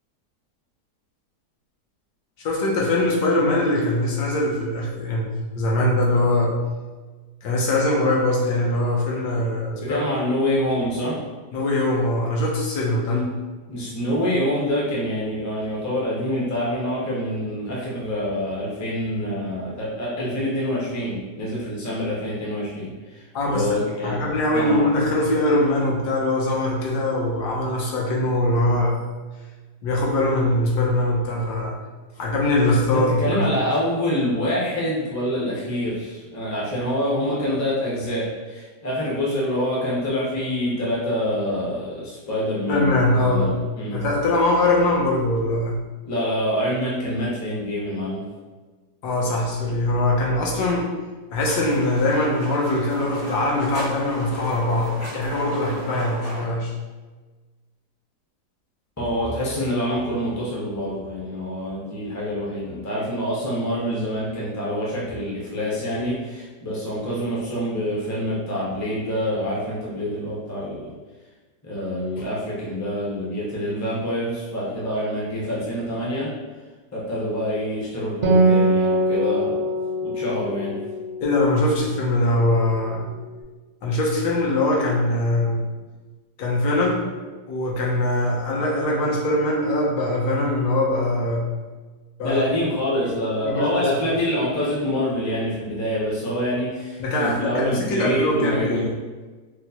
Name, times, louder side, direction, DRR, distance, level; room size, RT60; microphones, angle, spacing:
voice 1, 2.4-6.6 7.4-10.1 11.5-13.2 23.3-23.8 24.0-29.0 29.8-31.8 32.2-33.5 42.7-43.6 43.9-45.9 49.0-50.9 51.3-56.7 81.2-83.1 83.8-85.7 86.4-87.0 87.5-91.4 92.2-92.4 93.4-93.9 97.0-98.9, left 1 dB, 80° left, -2 dB, 1.3 m, -22 dB
voice 2, 9.8-11.2 13.1-13.3 13.7-24.8 32.8-44.0 46.1-48.2 59.0-70.9 71.6-76.3 76.9-79.6 80.0-80.8 92.2-98.9, equal, 30° left, -6 dB, 0.3 m, -26 dB
sound 1, 51.4-56.4, equal, 60° left, 1.3 m, -35 dB
Acoustic guitar, 78.2-82.0, right 1 dB, 65° right, 0.7 m, -22 dB
4.3 x 2.1 x 2.8 m, 1.3 s
omnidirectional pair, 1.7 m